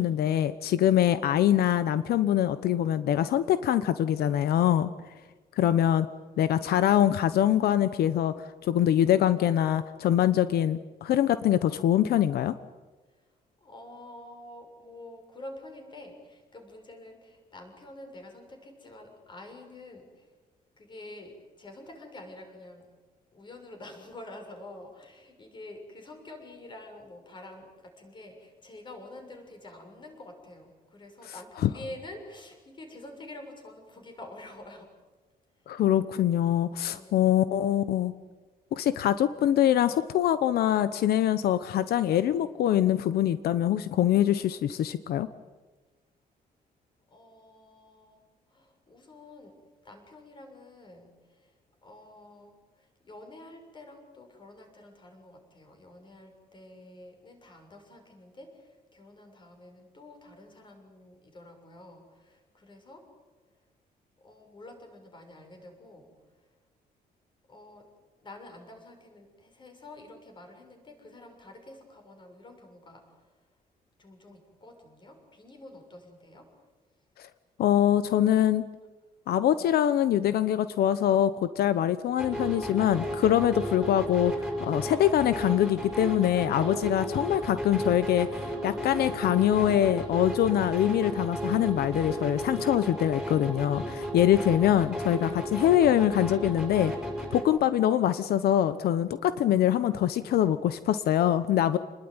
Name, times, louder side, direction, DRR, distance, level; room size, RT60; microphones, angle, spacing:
voice 1, 0.0-4.9 5.6-6.1 6.4-12.5 31.6-31.7 35.7-38.1 38.7-45.3 77.2-77.3 77.6-78.6 79.3-96.9 97.3-101.8, left 11 dB, 85° left, 13 dB, 1.0 m, -24 dB
voice 2, 13.6-20.3 20.8-22.9 23.3-34.9 35.7-35.8 36.8-37.2 47.1-48.2 48.5-49.5 49.8-51.5 51.8-63.0 64.2-66.1 67.5-67.8 68.2-73.2 74.0-76.5, left 1 dB, 30° left, 3 dB, 6.7 m, -48 dB
sound 1, 82.2-97.4, equal, ahead, 6.4 m, -34 dB
29.0 x 20.5 x 9.8 m, 1.3 s
cardioid pair, 165°, 16 cm